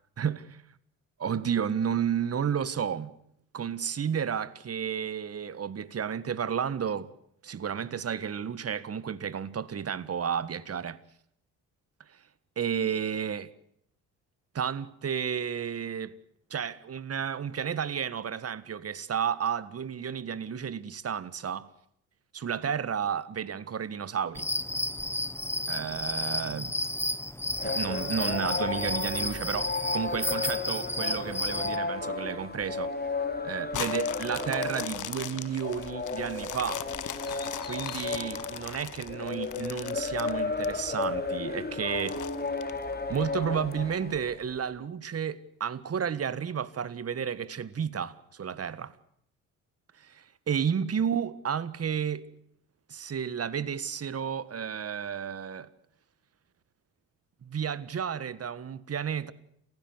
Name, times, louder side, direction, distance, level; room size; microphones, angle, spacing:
voice 1, 0.2-0.6 1.2-3.1 3.5-7.1 7.4-11.0 12.6-13.5 14.5-16.1 16.5-21.7 22.3-24.5 25.7-26.8 27.6-32.9 33.4-36.8 37.7-42.2 43.1-48.9 50.0-52.2 52.9-55.7 57.4-59.3, right 7 dB, 40° right, 1.6 m, -32 dB
sound 1, 24.4-31.8, left 1 dB, 5° left, 1.3 m, -32 dB
sound 2, 27.5-44.5, left 3 dB, 25° left, 4.1 m, -34 dB
sound 3, 33.7-41.0 41.5-41.6 42.1-43.3 43.9-44.0, left 10 dB, 50° left, 1.6 m, -39 dB
28.5 x 16.0 x 8.1 m
hypercardioid pair, 55°, 39 cm